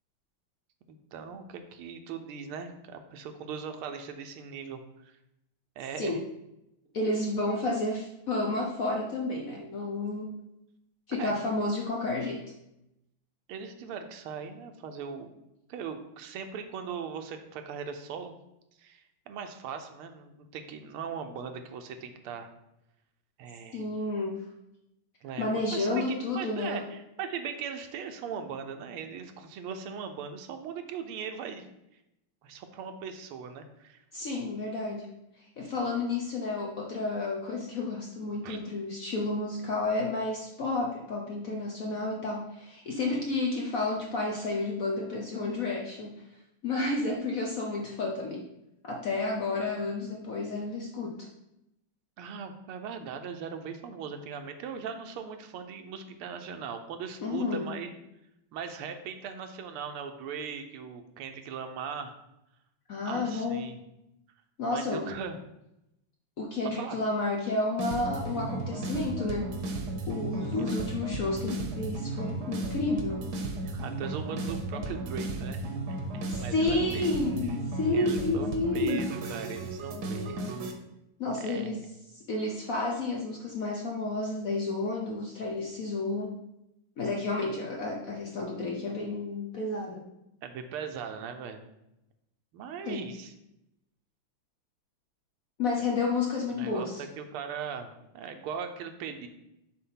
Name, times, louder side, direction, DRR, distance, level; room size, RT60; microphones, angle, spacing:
voice 1, 0.9-5.1 5.8-6.2 11.2-11.4 13.5-15.3 15.7-18.3 18.8-22.5 23.4-23.8 25.2-31.6 32.4-34.0 38.4-38.6 52.2-57.9 58.5-62.2 63.1-63.8 64.6-65.4 66.7-67.0 70.6-70.7 73.6-77.1 77.9-80.5 81.3-81.9 90.4-91.6 92.5-93.3 96.5-99.3, right 6 dB, 85° right, 7 dB, 1.6 m, -39 dB
voice 2, 6.9-10.3 11.1-12.4 23.7-24.4 25.4-26.8 34.1-35.1 35.6-46.2 46.6-48.4 48.8-51.3 57.2-57.7 62.9-63.6 64.6-65.1 66.4-69.5 70.1-73.3 76.3-79.1 81.2-81.8 82.3-86.4 87.0-90.0 92.8-93.1 95.6-97.0, left 2 dB, 60° left, -1 dB, 0.9 m, -31 dB
sound 1, 67.8-80.7, right 2 dB, 60° right, 1.2 m, -34 dB
6.6 x 3.6 x 5.7 m, 0.86 s
omnidirectional pair, 2.3 m